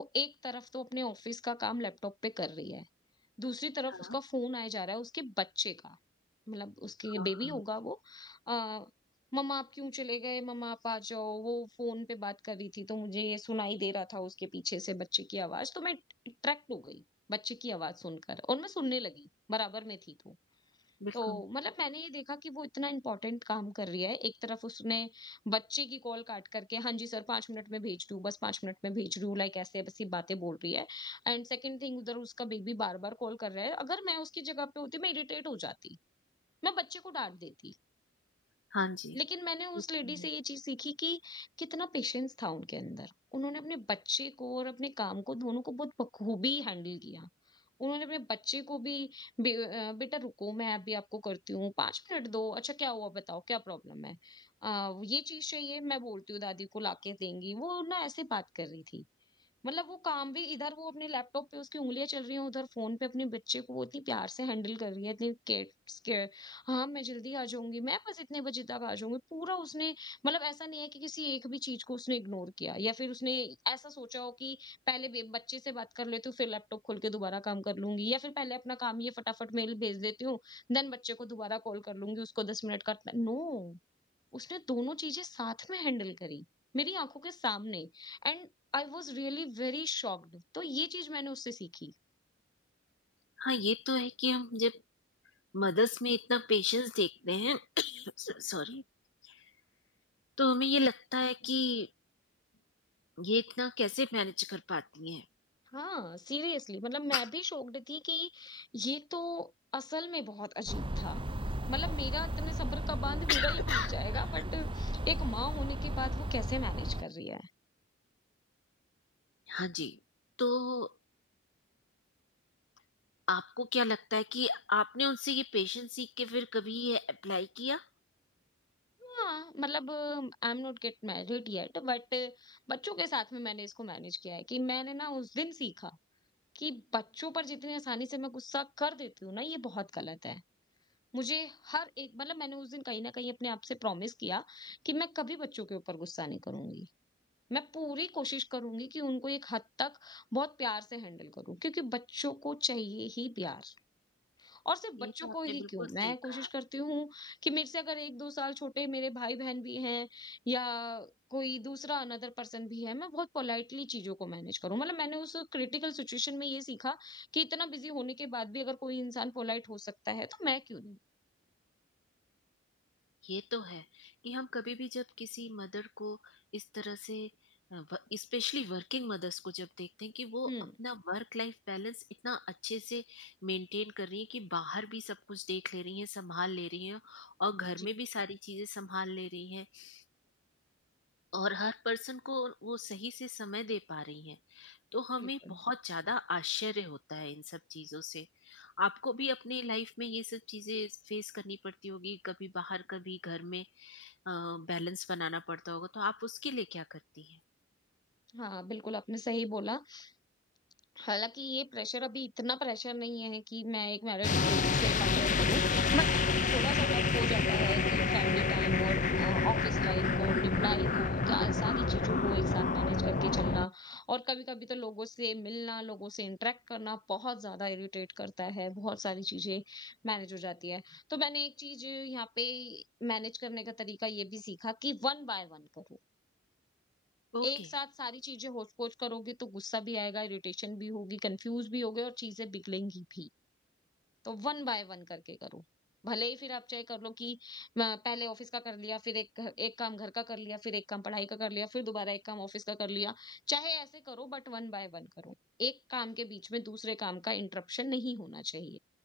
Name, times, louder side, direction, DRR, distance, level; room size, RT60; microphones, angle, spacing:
voice 1, 0.0-2.9 3.4-6.0 6.5-8.9 9.3-16.0 16.3-17.0 17.3-20.4 21.1-36.0 36.6-37.8 39.1-47.3 47.8-59.0 59.6-83.8 84.3-86.4 86.7-91.9 105.7-111.2 111.7-117.5 129.0-136.0 136.5-140.4 141.1-146.9 147.5-153.7 154.4-171.0 180.5-180.7 187.8-187.9 195.2-195.6 208.3-210.1 211.0-236.0 237.4-243.3 244.2-245.6 246.0-255.3 255.6-258.8, left 2 dB, 20° left, 2.1 m, -37 dB
voice 2, 7.1-7.6 21.0-21.4 38.7-39.2 40.0-40.3 93.4-94.8 95.5-98.8 99.2-99.4 100.4-101.9 103.2-105.2 107.1-107.3 113.3-114.2 119.5-120.0 120.4-120.9 123.3-127.9 155.0-156.5 173.2-177.3 177.7-180.5 180.8-190.0 191.3-207.4 237.3-237.7, left 3 dB, 90° left, 4.7 m, -35 dB
sound 1, 110.7-117.0, equal, 30° right, 5.5 m, -35 dB
sound 2, 214.2-223.7, left 4 dB, 45° left, 0.9 m, -29 dB
open air
head